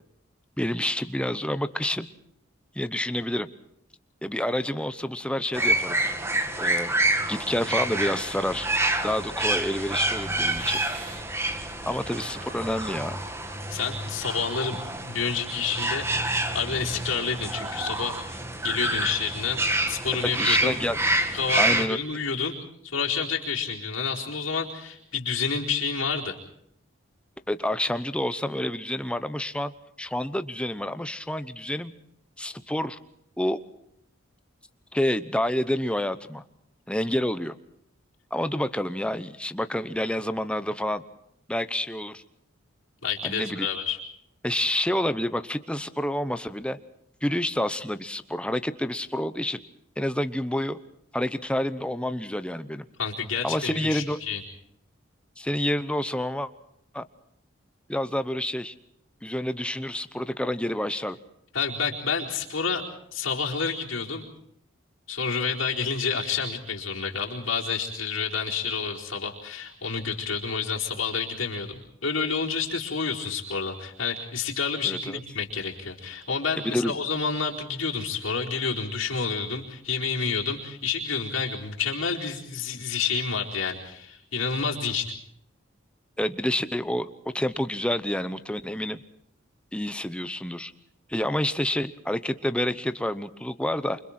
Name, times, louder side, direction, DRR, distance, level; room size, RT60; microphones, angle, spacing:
voice 1, 0.6-2.1 2.7-3.5 4.2-6.0 6.6-6.9 7.3-8.7 9.0-10.8 11.9-13.2 20.3-21.0 21.6-22.0 27.5-29.7 30.0-31.9 32.4-33.0 33.4-33.6 34.9-36.4 36.9-37.5 38.3-41.0 41.5-42.2 43.2-43.7 44.4-46.8 47.2-49.6 50.0-50.8 51.1-52.9 53.4-54.2 55.4-56.5 56.9-57.0 57.9-58.7 59.2-61.2 74.8-75.2 76.7-77.0 86.2-89.0 89.7-90.7 91.1-94.0, left 1 dB, 5° left, 12 dB, 0.9 m, -28 dB
sound 1, 5.5-21.9, right 1 dB, 15° right, 1.7 m, -28 dB
sound 2, 9.3-11.4 11.8-14.8, right 3 dB, 45° right, 3.6 m, -48 dB
voice 2, 13.7-19.6 19.9-20.8 21.3-22.5 22.8-26.4 43.0-44.0 53.0-54.4 61.5-62.8 63.1-64.2 65.1-85.1, left 5 dB, 85° left, -3 dB, 4.3 m, -29 dB
28.5 x 25.0 x 4.4 m, 0.72 s
head